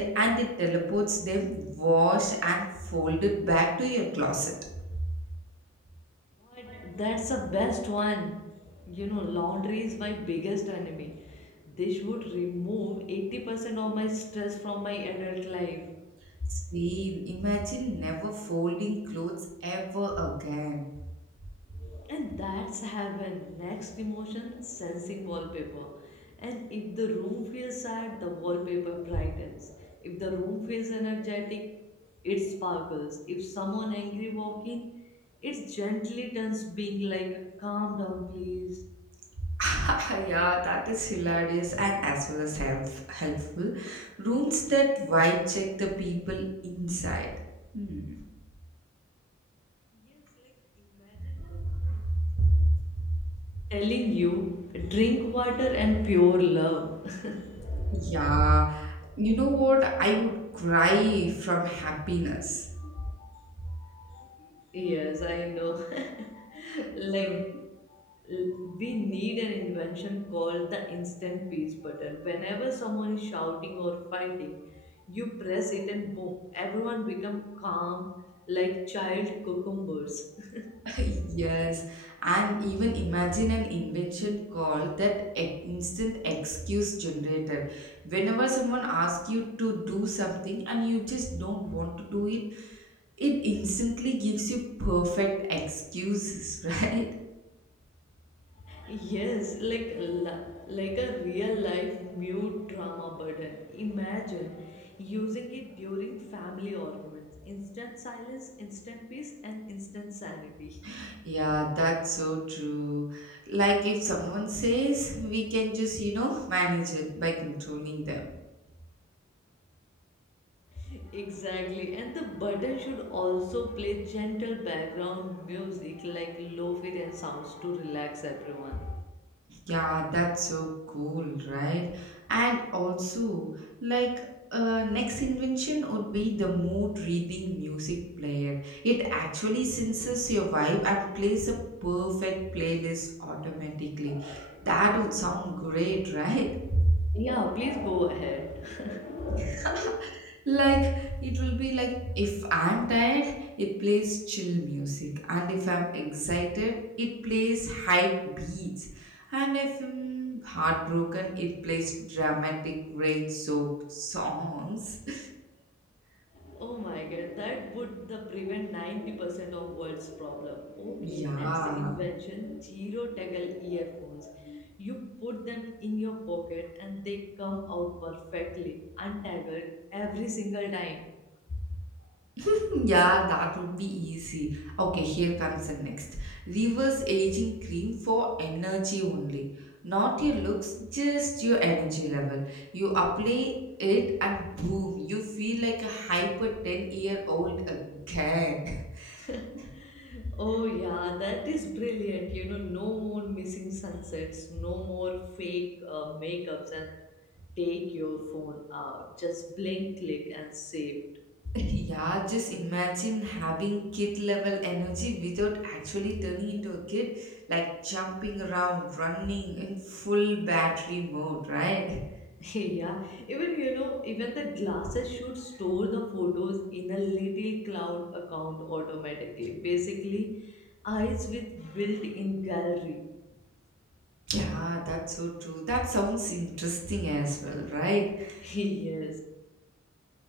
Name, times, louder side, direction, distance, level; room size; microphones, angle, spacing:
voice 1, 0.0-4.5 6.7-6.8 16.7-20.9 39.6-47.3 47.7-48.0 51.4-52.0 52.4-52.5 57.9-62.6 66.6-66.8 67.2-67.4 80.9-92.8 93.2-97.1 110.8-118.2 129.5-134.1 134.5-146.8 149.4-150.1 150.5-165.3 171.0-172.0 182.4-185.9 186.2-189.5 189.8-193.5 193.8-199.3 211.5-222.0 234.3-238.5, right 1 dB, 75° right, 0.8 m, -29 dB
voice 2, 6.4-16.0 21.8-34.9 35.4-38.8 50.1-50.5 50.9-51.4 51.8-51.9 53.7-58.3 59.1-59.2 62.8-67.6 67.9-80.7 81.1-81.2 98.7-110.8 120.8-129.0 144.1-145.1 147.1-150.0 166.3-181.1 199.2-207.0 207.6-211.0 222.4-233.1 238.4-239.2, left 2 dB, 35° left, 0.4 m, -33 dB
5.1 x 2.5 x 2.6 m
head